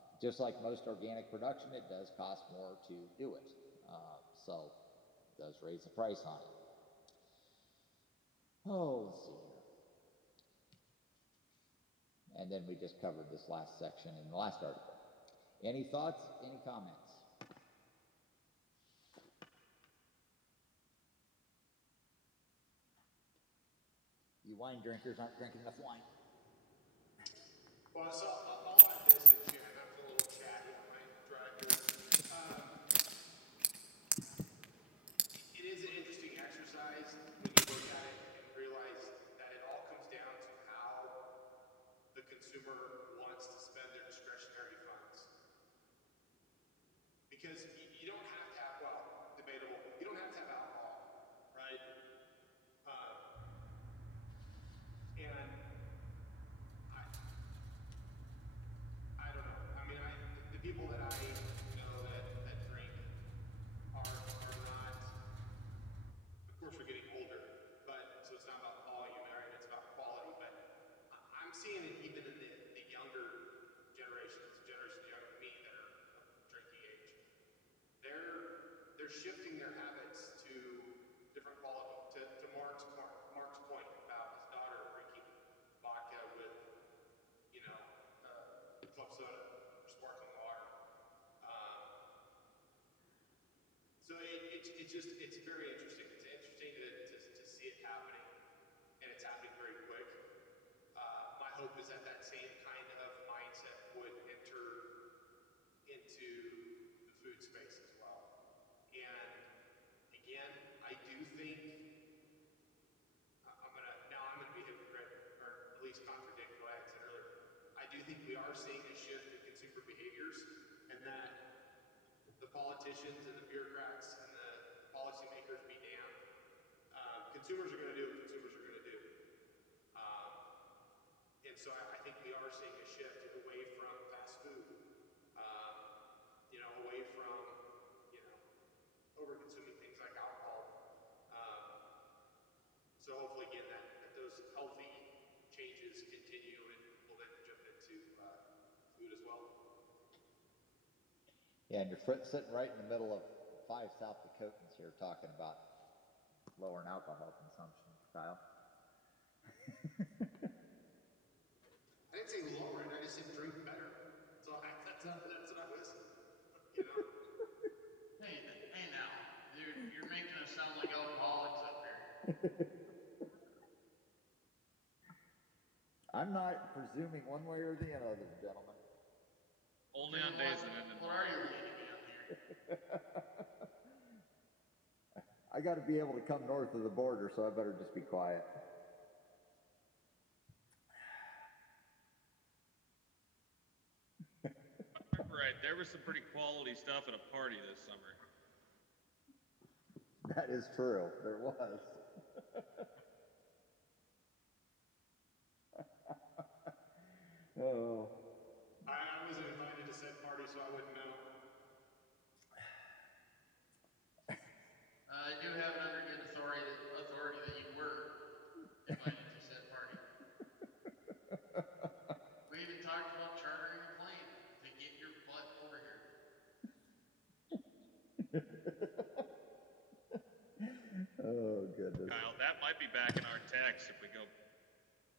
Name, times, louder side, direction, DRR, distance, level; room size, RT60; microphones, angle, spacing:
voice 1, 0.2-3.4 3.8-4.7 5.4-6.5 8.6-9.6 12.3-14.8 15.6-17.2 19.0-19.3 24.4-26.1 27.2-27.3 34.2-34.5 54.4-54.9 151.7-153.2 153.7-155.5 156.6-157.7 158.1-158.4 159.4-160.5 161.6-161.8 165.0-165.2 167.0-167.1 167.4-167.7 169.7-169.9 172.2-172.7 175.0-175.3 176.1-178.7 182.3-182.4 182.7-183.4 183.8-184.2 185.2-188.4 190.9-191.5 194.4-194.5 196.0-196.1 198.2-198.3 200.2-201.9 205.7-206.2 206.6-208.1 212.5-213.2 214.3-214.5 218.5-219.1 220.8-220.9 221.3-222.2 226.6-226.7 227.5-227.6 228.2-229.3 230.1-230.2 230.6-232.1 233.1-233.4, left 1 dB, 25° left, 7 dB, 0.7 m, -44 dB
voice 2, 24.7-33.1 35.1-41.3 42.1-45.6 47.3-52.3 52.8-53.6 55.2-55.8 56.9-57.5 58.0-58.3 59.2-63.1 63.9-65.2 66.6-67.5 67.8-77.4 78.0-85.3 85.8-86.7 87.5-87.9 88.2-90.9 91.4-92.1 94.0-98.6 99.0-100.6 100.9-104.8 105.8-108.3 108.9-109.5 110.1-112.1 113.4-126.4 126.9-129.1 129.9-130.7 131.4-134.7 135.3-136.1 136.5-137.7 138.1-138.4 139.2-141.9 143.0-148.4 148.9-150.3 161.8-166.1 166.4-167.0 207.2-207.6 208.5-211.3, left 2 dB, 45° left, 0 dB, 3.8 m, -52 dB
sound 1, 28.4-37.7, right 3 dB, 5° right, 0.8 m, -33 dB
sound 2, 53.4-66.1, right 1 dB, 65° right, 1.9 m, -49 dB
voice 3, 168.2-169.2 169.5-172.0 180.1-180.5 181.0-182.2 215.1-218.1 218.9-219.2 219.5-220.0 222.5-224.3 224.6-226.0, left 2 dB, 85° left, 1 dB, 5.8 m, -46 dB
voice 4, 179.9-181.3 195.1-198.1 232.1-234.3, right 6 dB, 90° right, 12 dB, 0.9 m, -42 dB
28.0 x 22.0 x 9.3 m, 2.7 s
head